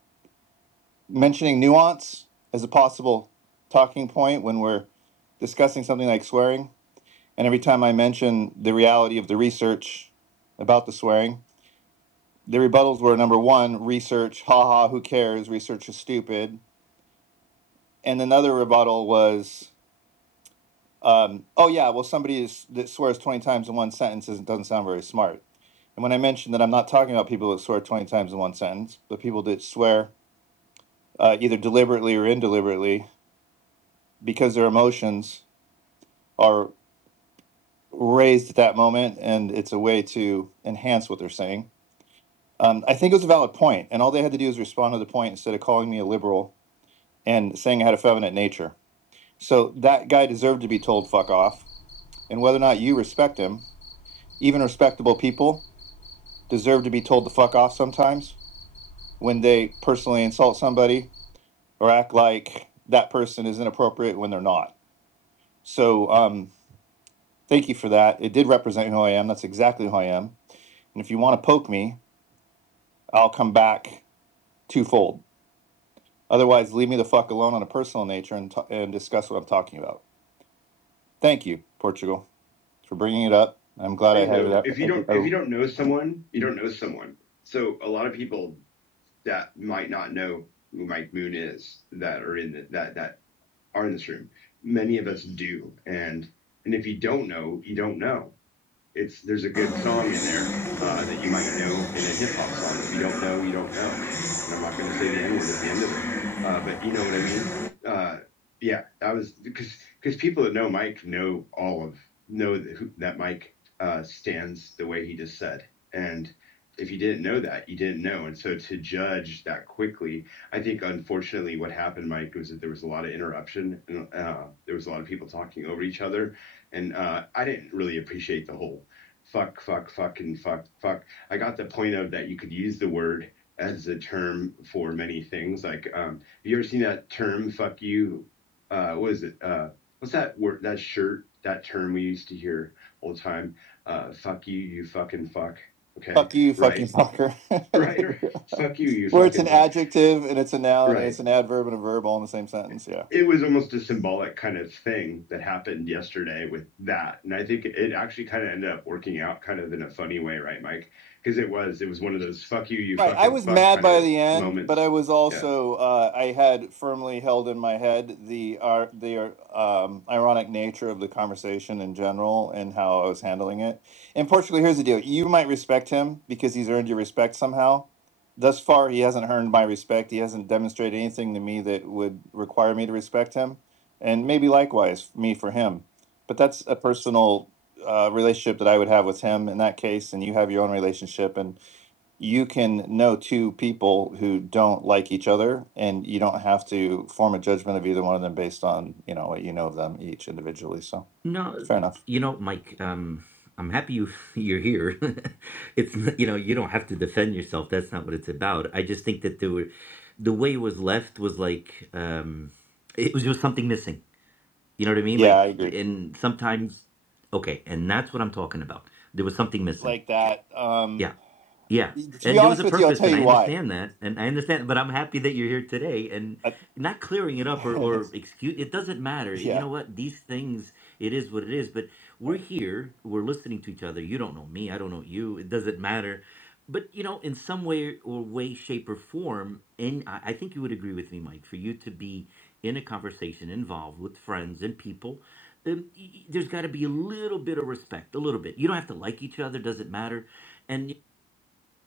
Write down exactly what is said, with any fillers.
mentioning nuance as a possible talking point when we're discussing something like swearing. And every time I mention the reality of the research about the swearing, the rebuttals were, number one, research, haha, who cares, research is stupid. And another rebuttal was, um, oh yeah, well somebody is, that swears twenty times in one sentence isn't, doesn't sound very smart. And when I mentioned that I'm not talking about people that swear twenty times in one sentence, but people that swear uh, either deliberately or indeliberately because their emotions are raised at that moment and it's a way to enhance what they're saying. Um, I think it was a valid point, and all they had to do is respond to the point instead of calling me a liberal and saying I had a feminine nature. So that guy deserved to be told fuck off, and whether or not you respect him, even respectable people deserve to be told to fuck off sometimes when they personally insult somebody or act like that person is inappropriate when they're not. So um, thank you for that. It did represent who I am. That's exactly who I am. And if you want to poke me, I'll come back twofold. Otherwise, leave me the fuck alone on a personal nature and, t and discuss what I'm talking about. Thank you, Portugal, for bringing it up. I'm glad I, I had it up. If you don't, if you don't know someone, you don't know someone. So a lot of people that might not know who Mike Moon is that are in the, that that are in this room. Many of us do, and and if you don't know, you don't know. It's there's a good song in there uh, that you might know in a hip hop song. If you don't know, you don't know. And I'm not going to say the N word at the end of it, uh, but you know what I mean. Uh, yeah, that was because because people that know Mike know all of know that, who, that Mike uh, stands the way he just said, and if you didn't know that, you didn't know. And so to judge that quickly, I think unfortunately what happened, Mike, was that there was a lot of interruption and uh, there was a lot of people talking over each other. And uh, I didn't really appreciate the whole fuck, fuck, fuck, and fuck, fuck. I got the point of that you could use the word as a term for many things. Like, um, have you ever seen that term, fuck you? Uh, what is it? Uh, what's that word, that shirt, that term we used to hear all the time? Uh, fuck you, you fucking fuck. Okay. Fuck you, fucking right. fucker. right, right. Fuck you, you Where it's an fuck. adjective and it's a noun right. and it's an adverb and a verb all in the same sentence, yeah. It was almost a symbolic kind of thing that happened yesterday with that. And I think it actually kind of ended up working out kind of in a funny way, right, Mike? Because it was, it was one of those fuck you, you right. fucking I was fuck mad by the end, moments. But I was also, yeah. uh, I had firmly held in my head the, uh, the um, ironic nature of the conversation in general and how I was handling it. And Portugal, here's the deal. You might respect him because he's earned your respect somehow. Thus far, he hasn't earned my respect. He hasn't demonstrated anything to me that would require me to respect him. And maybe likewise, me for him. But that's a personal uh, relationship that I would have with him in that case. And you have your own relationship. And you can know two people who don't like each other. And you don't have to form a judgment of either one of them based on, you know, what you know of them each individually. So, no, fair enough. You know, Mike, um... I'm happy you, you're here. It's, you know, you don't have to defend yourself. That's not what it's about. I just think that there were, the way it was left was like, um, it was just something missing. You know what I mean? Yeah, like, I agree. And sometimes, okay, and that's what I'm talking about. There was something missing. Like that. Um, yeah. Yeah. And there was a purpose, and I understand that. And I understand, but I'm happy that you're here today. And uh, not clearing it up or, or excuse, it doesn't matter. Yeah. You know what? These things, it is what it is. But we're here, we're listening to each other. You don't know me, I don't know you. It doesn't matter. But, you know, in some way or way, shape, or form, and I, I think you would agree with me, Mike, for you to be in a conversation involved with friends and people, um, there's got to be a little bit of respect, a little bit. You don't have to like each other, doesn't matter. And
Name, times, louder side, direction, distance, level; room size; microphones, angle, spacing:
voice 1, 1.1-2.2 2.5-3.2 3.7-4.8 5.4-6.7 7.4-10.0 10.6-11.4 12.5-16.6 18.0-19.7 21.0-25.4 26.0-28.9 29.2-30.1 31.2-33.1 34.2-35.4 36.4-36.7 37.9-41.6 42.6-46.5 47.3-48.7 49.4-51.5 52.3-53.6 54.4-55.6 56.5-58.3 59.2-61.0 61.8-62.6 62.9-64.7 65.7-66.5 67.5-70.3 71.0-71.9 73.1-74.0 74.7-75.2 76.3-80.0 81.2-81.6 81.8-82.2 82.9-83.5 83.8-85.3 146.1-147.6 148.5-148.6 149.1-153.1 163.0-173.8 174.2-177.8 178.4-183.5 184.0-185.7 186.3-187.4 187.8-191.5 192.2-201.0 201.7-201.9 215.2-215.7 219.8-221.0 222.3-223.5 226.4-226.5 227.7-227.9 229.4-229.6, right 7 dB, 35° right, 0.4 m, -21 dB
Cricket, 50.7-61.3, left 1 dB, 35° left, 4.3 m, -45 dB
voice 2, 84.1-87.1 87.5-88.6 89.2-90.4 90.7-93.1 93.7-96.3 96.6-98.3 98.9-104.0 104.5-106.0 106.4-107.4 107.8-108.2 108.6-112.0 112.3-113.3 113.8-115.6 115.9-116.3 116.8-133.3 133.6-138.2 138.7-139.7 140.0-141.2 141.4-145.7 146.0-146.2 146.6-146.8 147.7-148.2 148.5-149.6 150.9-151.1 153.1-164.0 164.3-164.8 165.3-165.4, left 5 dB, 60° left, 2.7 m, -29 dB
sound 1, 99.5-107.7, left 2 dB, 10° left, 1.1 m, -30 dB
voice 3, 201.2-201.7 202.1-212.5 213.0-214.0 214.8-215.3 215.6-216.8 217.3-219.9 221.0-221.1 221.7-222.0 222.2-250.9, right 1 dB, 10° right, 0.7 m, -29 dB
8.6 x 5.3 x 2.4 m
cardioid pair, 90°, 20 cm